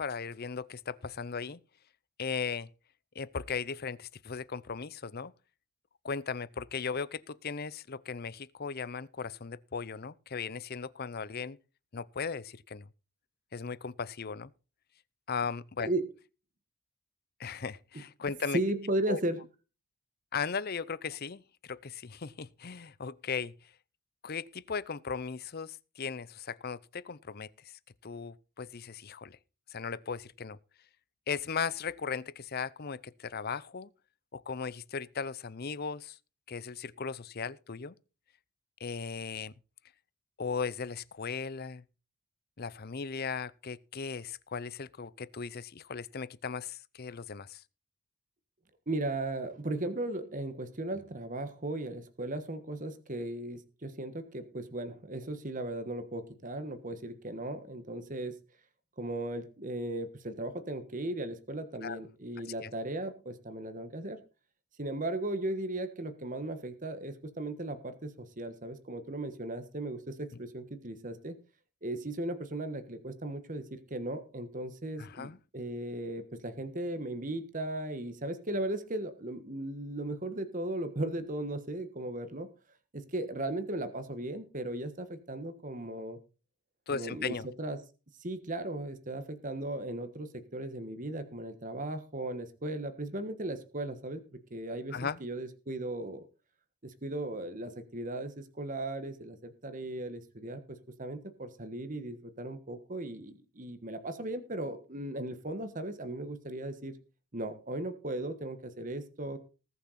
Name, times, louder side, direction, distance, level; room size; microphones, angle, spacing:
voice 1, 0.0-1.6 2.2-2.7 3.1-5.3 6.0-11.6 11.9-12.9 13.5-14.5 15.3-15.9 17.4-18.6 19.1-19.2 20.3-23.7 24.2-29.4 29.7-30.6 31.3-33.9 34.3-36.2 36.5-37.9 38.8-39.5 40.4-41.8 42.6-47.6 61.8-62.0 62.6-62.7 75.0-75.4 86.9-87.5 94.9-95.2, left 5 dB, 45° left, 0.6 m, -37 dB
voice 2, 18.5-19.4 48.9-58.4 59.0-64.2 64.8-71.3 71.8-82.5 82.9-86.2 86.9-87.8 88.2-94.2 94.5-96.2 96.8-107.0 107.3-109.4, right 1 dB, 35° right, 1.4 m, -37 dB
19.5 x 7.0 x 4.2 m
head